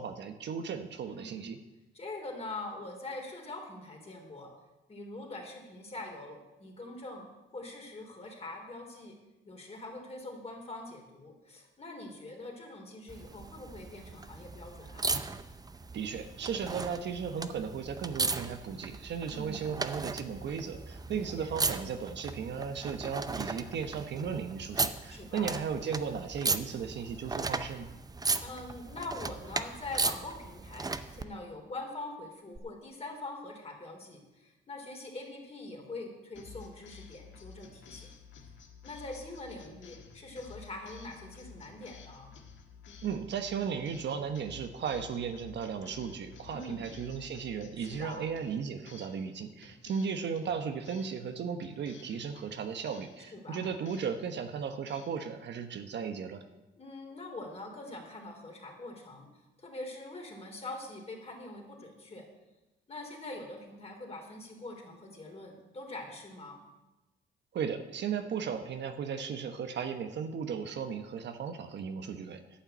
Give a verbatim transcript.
好来纠正错误的信息？这个呢，我在社交平台见过，比如短视频下游已更正或事实核查标记，有时还会推送官方解读。那你觉得这种机制以后会不会变成行业标准啊？的确，事实核查机制很可能会在更多平台普及，甚至成为新闻行业的基本规则。类似的方法也在短视频啊、社交以及电商评论领域出现。那你还有见过哪些有意思的信息纠错方式吗？嗯，那我呢，在网购平台见到有官方回复或第三方核查标记，那学习 A P P 也会推送知识点纠正提醒。那在新闻领域，事实核查还有哪些技术难点呢？嗯，在新闻领域，主要难点是快速验证大量的数据、跨平台追踪信息源，以及让 A I 理解复杂的语境。新技术用大数据分析和自动比对提升核查的效率。你觉得读者更想看到核查过程，还是只在意结论？嗯，那我呢更想看到核查过程，特别是为什么消息被判定为不准确。那现在有的平台会把分析过程和结论都展示吗？会的，现在不少平台会在事实核查页面分步骤说明核查方法和应用数据源，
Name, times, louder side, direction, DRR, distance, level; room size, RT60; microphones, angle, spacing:
voice 1, 0.0-1.6 15.9-27.9 43.0-56.4 67.5-72.4, right 6 dB, 60° right, 8 dB, 1.0 m, -36 dB
voice 2, 1.0-1.5 1.9-4.5 4.9-7.3 7.5-9.1 9.5-15.1 19.3-19.8 21.0-21.5 25.1-25.6 28.4-38.1 38.8-42.3 46.5-47.0 47.8-48.3 53.3-53.7 56.8-59.3 59.6-62.3 62.9-66.6, left 2 dB, 30° left, 1 dB, 3.2 m, -43 dB
sound 1, 13.1-31.2 32.5-32.6, right 3 dB, 20° right, 0.7 m, -36 dB
sound 2, 36.3-49.3 49.6-51.3 51.6-53.3 53.6-55.2, left 6 dB, 70° left, 1.5 m, -53 dB
11.5 x 5.7 x 8.9 m, 1.0 s
cardioid pair, 90°, 20 cm